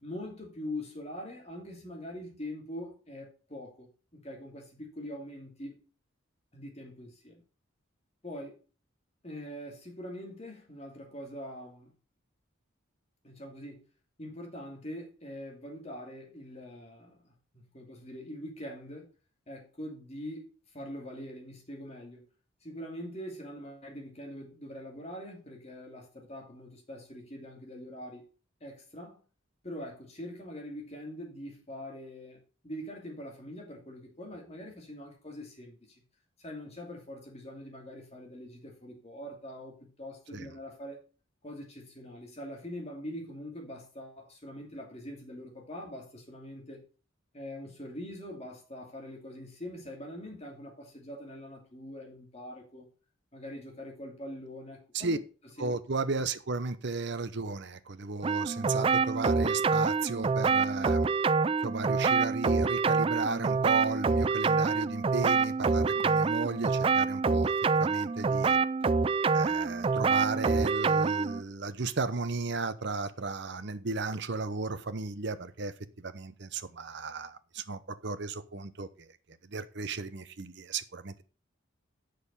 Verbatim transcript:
molto più solare, anche se magari il tempo è poco, okay, con questi piccoli aumenti di tempo insieme. Poi, ehm, sicuramente un'altra cosa, diciamo così, importante è valutare il come posso dire, il weekend, ecco, di farlo valere. Mi spiego meglio: sicuramente ci saranno magari dei weekend dove dovrai lavorare, perché la startup molto spesso richiede anche degli orari extra, però ecco, cerca magari il weekend di fare dedicare tempo alla famiglia per quello che puoi, ma magari facendo anche cose semplici. Sai, non c'è per forza bisogno di magari fare delle gite fuori porta o piuttosto Sì, di andare a fare cose eccezionali. Sai, alla fine i bambini comunque basta solamente la presenza del loro papà, basta solamente, ehm, un sorriso, basta fare le cose insieme, sai, banalmente anche una passeggiata nella natura, in un parco, magari giocare col pallone, ecco, quando sì, sem o tu abbia sicuramente ragione, ecco, devo senz'altro trovare spazio per, eh, insomma, riuscire a ri ricalibrare un po' il mio calendario di impegni, parlare con mia moglie, cercare un po' effettivamente di, ehm, trovare l la giusta armonia tra tra nel bilancio lavoro famiglia, perché effettivamente, insomma, mi sono proprio reso conto che che veder crescere i miei figli è sicuramente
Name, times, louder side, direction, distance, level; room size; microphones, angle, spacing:
voice 1, 0.0-5.8 6.5-7.4 8.2-8.6 9.2-11.9 13.2-13.8 14.2-19.1 19.5-22.3 22.6-28.3 28.6-29.2 29.6-36.0 36.4-41.0 41.4-46.8 47.3-52.9 53.3-55.2 55.6-55.7, left 1 dB, 30° left, 2.6 m, -43 dB
voice 2, 55.6-61.1 61.6-68.6 69.3-79.1 79.4-81.2, right 3 dB, 55° right, 0.8 m, -35 dB
sound 1, 58.2-71.4, right 4 dB, 25° right, 0.3 m, -26 dB
7.7 x 6.6 x 5.3 m
head